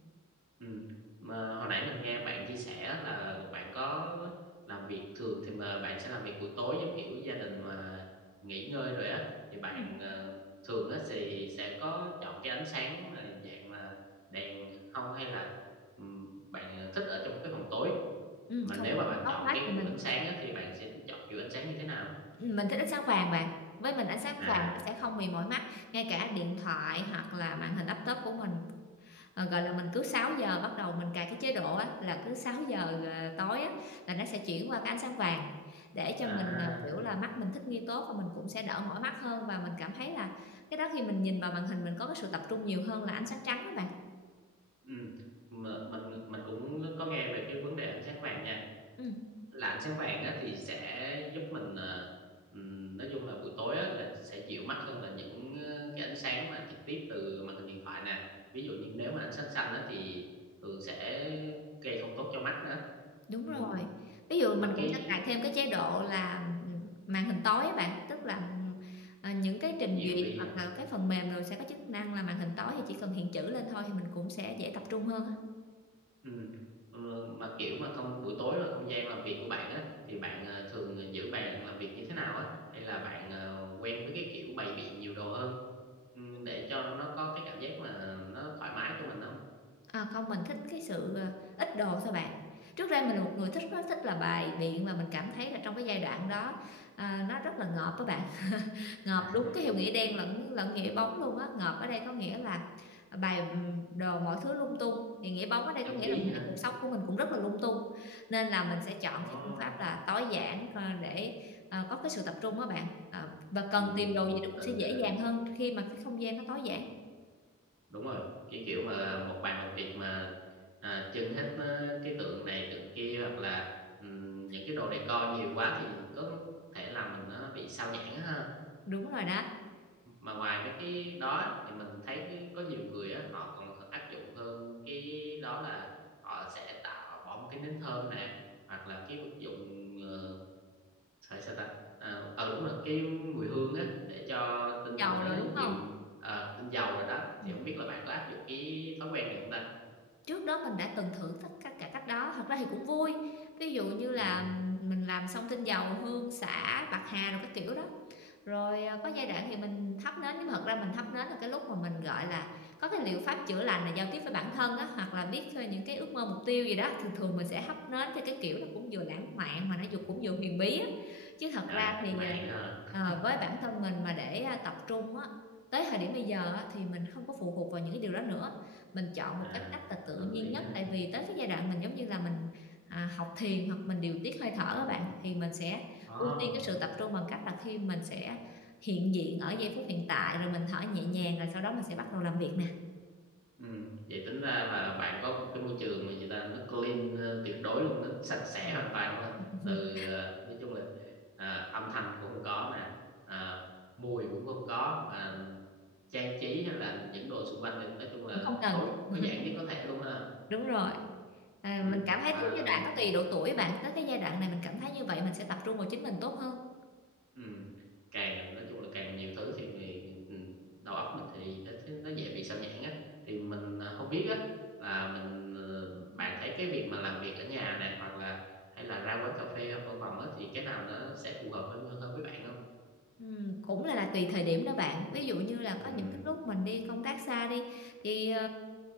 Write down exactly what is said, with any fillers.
Ừm, mà hồi nãy mình nghe bạn chia sẻ á là bạn có làm việc thường thì mà bạn sẽ làm việc buổi tối, giống kiểu, gia đình mà nghỉ ngơi rồi á, thì Ừm. bạn, ờ, thường á xì sẽ có chọn cái ánh sáng mà dạng là đèn hông? Hay là, ừm, bạn, ờ, thích ở trong một cái phòng tối? Ừm, Mà không, nếu mà không bạn có chọn quá cái trời kiểu nắng. ánh sáng á thì bạn sẽ chọn kiểu ánh sáng như thế nào? Ừm, mình thích ánh sáng vàng bạn, với mình ánh sáng vàng nó À. sẽ không bị mỏi mắt, ngay cả điện thoại hoặc là màn hình laptop của mình, ờ, gọi là, mình cứ sáu giờ bắt đầu mình cài cái chế độ á, là cứ sáu giờ, ờ, tối á là nó sẽ chuyển qua cái ánh sáng vàng, để cho mình, ờ, À. kiểu là, mắt mình thích nghi tốt và mình cũng sẽ đỡ mỏi mắt hơn. Và mình cảm thấy là cái đó khi mình nhìn vào màn hình mình có cái sự tập trung nhiều hơn là ánh sáng trắng á bạn. Ừm, m mình mình cũng có nghe về cái vấn đề ánh sáng vàng nha. Ừm. Là ánh sáng vàng á thì sẽ giúp mình, ờ, ừm, nói chung là buổi tối á là sẽ dịu mắt hơn là những, ơ, cái ánh sáng mà trực tiếp từ màn hình điện thoại nè. Ví dụ như nếu mà ánh sáng xanh á thì thường sẽ gây không tốt cho mắt nữa. Đúng Ừm, rồi, ví dụ mà mình cũng sẽ cái cài thêm cái chế độ là, ừm, màn hình tối á bạn, tức là, ừm, ờ, những cái trình Dịu duyệt đi hoặc à? là cái phần mềm rồi sẽ có chức năng là màn hình tối thì chỉ cần hiện chữ lên thôi thì mình cũng sẽ dễ tập trung hơn á. Ừm, ờ, mà, kiểu, mà không buổi tối mà không gian làm việc của bạn á, thì bạn, ờ, thường, ờ, giữ bàn làm việc như thế nào á? Hay là bạn, ờ, quen với cái kiểu bày biện nhiều đồ hơn, ừm, để cho nó có cái cảm giác mà nó thoải mái cho mình hông? À, không, mình thích cái sự, ờ, ít đồ thôi bạn. Trước đây mình là một người thích rất thích là bày biện và mình cảm thấy là trong cái giai đoạn đó, à, nó rất là ngợp á bạn. Ngợp đúng cái hiệu nghĩa đen lẫn lẫn nghĩa bóng luôn á. Ngợp ở đây có nghĩa là, à, bày, ừm, đồ mọi thứ lung tung, thì nghĩa bóng ở đây có Nhảm nghĩa là mình nhí thấy hả? cuộc sống của mình cũng rất là lung tung. Nên là mình sẽ chọn cái phương pháp Ồ! là tối giản, ờ, để, ờ, có cái sự tập trung á bạn, ờ, và cần tìm Ừm, đồ gì nó cũng sẽ ừ, dễ ừ. dàng hơn khi mà cái không gian nó tối giản. Đúng rồi, cái kiểu mà một bàn làm việc mà, à, trưng hết á cái tượng này tượng kia hoặc là, ừm, những cái đồ decor nhiều quá thì có thể làm mình nó bị xao nhãng á ha. Đúng rồi đó. Mà ngoài mấy cái đó á, thì mình thấy cái có nhiều người á, họ còn th áp dụng hơn cái đó là họ sẽ tạo bỏ một cái nến thơm nè, hoặc là cái vật dụng, ờ, phải sao ta? Ờ, ừ, đúng rồi, cái mùi hương á, để cho tinh Dầu đồ, đúng hông? nhiều ờ, tinh dầu đồ đó, thì Ừm. hông biết là bạn có áp dụng cái thói quen này hông ta? Trước đó mình đã từng thử tất tất cả cách đó, thật ra thì cũng vui. Ví dụ như là, Ừm. ừm, mình làm xông tinh dầu, hương, xả, bạc hà đồ các kiểu đó. Rồi, ờ, có giai đoạn thì mình thắp nến, nhưng mà thật ra mình thắp nến là cái lúc mà mình, gọi là, có cái liệu pháp chữa lành là giao tiếp với bản thân á, hoặc là viết, ơ, những cái ước mơ, mục tiêu gì đó, thường thường mình sẽ thắp nến theo cái kiểu nó cũng vừa lãng mạn mà nó vừa cũng vừa huyền bí á. Chứ thật ra À, lãng thì, ờ, mạn á hả? ờ, với bản thân mình mà để, a, tập trung á, tới thời điểm bây giờ á, thì mình không có phụ thuộc vào những cái điều đó nữa. Mình chọn một cái À, cách là tự hợp nhiên lý nhất, ha. tại vì tới cái giai đoạn mình giống như là mình, à, học thiền hoặc mình điều tiết hơi thở á bạn, thì mình sẽ ưu tiên cái Ờ. sự tập trung bằng cách là khi mình sẽ hiện diện ở giây phút hiện tại, rồi mình thở nhẹ nhàng, rồi sau đó mình sẽ bắt đầu làm việc nè. Ừm, vậy tính ra là bạn có một cái môi trường mà gì ta, nó clean, ơ, tuyệt đối luôn, nó sạch sẽ hoàn toàn luôn á. Từ, ờ, nói chung là, ờ, âm thanh cũng hông có nè, ờ, mùi cũng không có, mà trang trí hay là những đồ xung quanh thì nói chung Cũng là không cần. tối tối giản nhất có thể luôn ha. Đúng rồi. À, mình Ừm, cảm thấy tới giai mà đoạn đó tùy độ tuổi bạn, tới cái giai đoạn này mình cảm thấy như vậy mình sẽ tập trung vào chính mình tốt hơn. Ừm, càng nói chung là càng nhiều thứ thì mì ừm, đầu óc mình thì nó th nó dễ bị xao nhãng á. Thì mình, ờ, hông biết á là mình, ờ bạn thấy cái việc mà làm việc ở nhà nè, hoặc là hay là ra quán cà phê hoặc văn phòng á, thì cái nào nó sẽ phù hợp hơn hơn với bạn hông? Ừm, cũng là là tùy thời điểm đó bạn. Ví dụ như là có những cái Ừm. lúc mình đi công tác xa đi, thì, ờ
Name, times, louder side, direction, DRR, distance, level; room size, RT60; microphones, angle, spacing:
voice 1, 1.2-4.3 4.7-8.0 8.4-9.2 9.5-13.9 14.3-15.5 16.0-18.0 18.6-22.1 24.4-24.8 36.2-36.9 44.8-45.1 45.5-48.6 49.5-52.1 52.5-58.2 58.5-60.2 60.6-62.8 63.4-63.8 64.6-65.2 69.9-70.5 76.2-76.5 76.9-85.5 86.1-89.4 99.2-99.4 105.8-106.4 109.1-109.7 113.8-115.0 117.9-118.2 118.5-120.3 120.8-123.7 124.0-126.4 126.7-128.5 130.2-135.9 136.2-138.3 138.7-140.4 141.2-141.7 142.0-149.7 154.2-154.4 171.7-173.2 179.4-179.9 180.2-180.8 186.1-186.5 193.6-199.3 199.6-201.1 201.4-202.9 203.3-203.6 204.0-205.6 206.1-210.2 211.8-212.0 212.3-212.9 217.3-217.7 218.1-223.0 223.3-224.5 224.8-228.4 228.7-232.6 235.8-236.3, right 1 dB, 90° right, -3 dB, 1.7 m, -38 dB
voice 2, 18.5-18.9 19.2-19.9 22.4-23.5 23.8-28.7 29.1-43.9 49.0-49.2 63.3-63.9 64.3-75.4 89.9-92.3 92.6-116.9 128.9-129.5 145.0-145.8 147.4-147.6 150.3-172.4 172.9-175.3 175.7-179.6 179.9-192.7 199.5-200.1 208.3-208.8 209.1-209.3 210.5-211.0 211.6-216.6 233.2-238.5, left 3 dB, 50° left, 7 dB, 0.6 m, -35 dB
12.0 x 4.4 x 2.3 m, 1.5 s
head